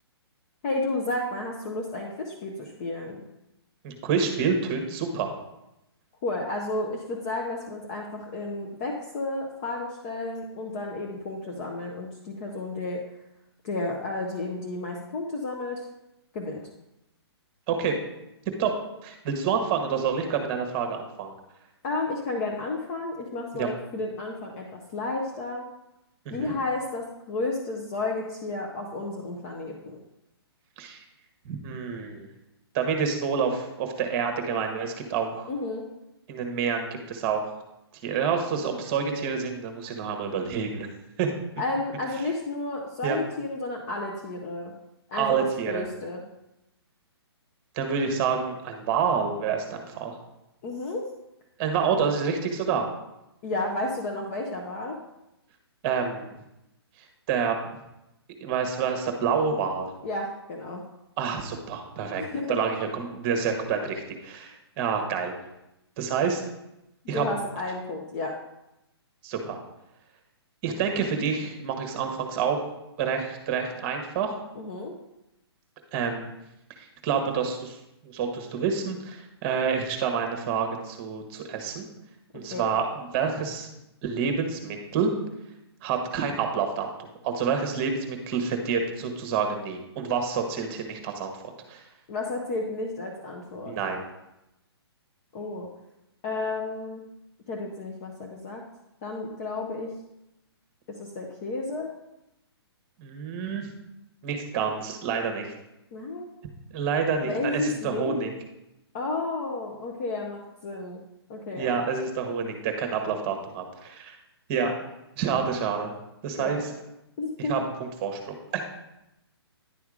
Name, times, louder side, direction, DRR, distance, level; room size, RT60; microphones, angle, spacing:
voice 1, 0.6-3.2 6.2-13.0 13.6-15.9 16.3-16.6 21.8-25.7 26.3-30.0 35.5-35.9 41.6-44.7 45.1-45.3 45.7-46.2 50.6-51.1 53.4-55.0 60.0-60.8 62.2-62.6 67.0-68.3 74.6-74.9 82.3-82.7 92.1-93.8 95.3-95.7 96.2-97.0 97.5-98.6 99.0-99.9 100.9-101.9 105.9-106.3 107.2-108.4 108.9-111.0 111.3-111.8 116.3-116.7 117.2-117.5, left 2 dB, 35° left, 0 dB, 0.9 m, -32 dB
voice 2, 3.8-5.3 17.7-18.0 18.6-18.7 19.0-21.3 23.5-23.7 26.2-26.5 30.8-31.0 31.4-32.3 32.7-35.5 36.3-37.4 38.0-40.9 41.2-41.3 43.0-43.2 45.2-45.9 47.7-50.2 51.6-52.9 55.8-56.3 57.3-57.6 58.4-59.9 61.2-62.2 62.5-65.3 66.0-66.4 67.1-67.3 69.2-69.6 70.6-72.7 73.0-74.4 75.9-76.3 76.8-81.9 82.3-83.7 84.0-85.1 85.8-91.3 91.7-91.8 93.6-94.0 103.0-103.7 104.2-105.5 106.7-108.3 111.5-114.2 114.5-114.7 115.2-115.9 116.2-116.6 117.4-118.6, right 6 dB, 30° right, 5 dB, 1.1 m, -28 dB
10.0 x 3.5 x 4.9 m, 0.90 s
hypercardioid pair, 140°, 14 cm